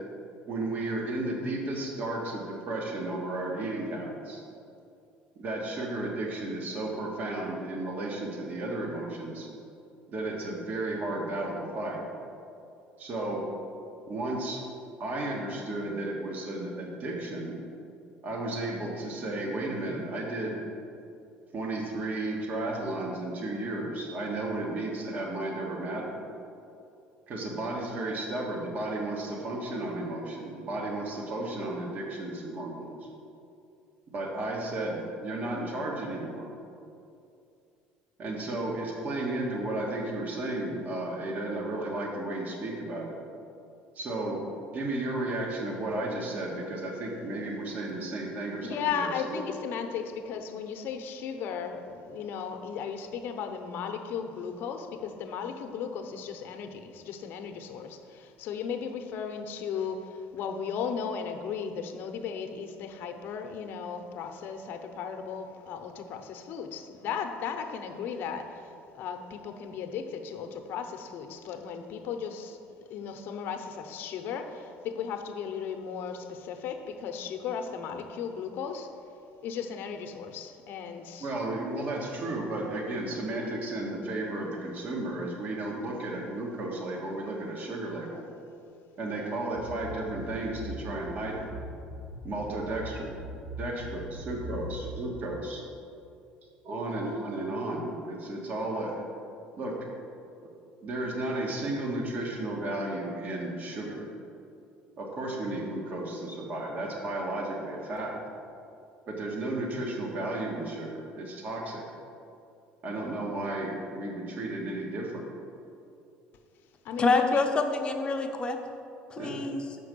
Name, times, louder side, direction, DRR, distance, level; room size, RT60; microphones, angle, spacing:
voice 1, 0.4-4.4 5.4-9.5 10.1-12.0 13.0-13.4 14.1-14.6 15.0-17.6 18.2-20.6 21.5-26.1 27.3-33.0 34.1-36.5 38.2-43.2 43.9-44.4 44.7-49.4 81.2-88.2 89.0-91.5 92.2-93.1 93.6-94.0 94.3-95.6 96.6-99.0 99.6-99.7 100.8-104.1 105.0-108.1 109.1-111.8 112.8-115.2 119.2-119.4, right 2 dB, 45° right, -1 dB, 1.5 m, -33 dB
voice 2, 48.6-78.9 79.4-81.3 116.8-117.4, left 6 dB, 60° left, 5 dB, 0.8 m, -36 dB
sound 1, 89.5-95.2, equal, 75° right, 2.0 m, -41 dB
voice 3, 117.0-118.6 119.1-119.6, left 3 dB, 25° left, 4 dB, 0.7 m, -26 dB
6.2 x 5.3 x 6.8 m, 2.6 s
cardioid pair, 120°, 4 cm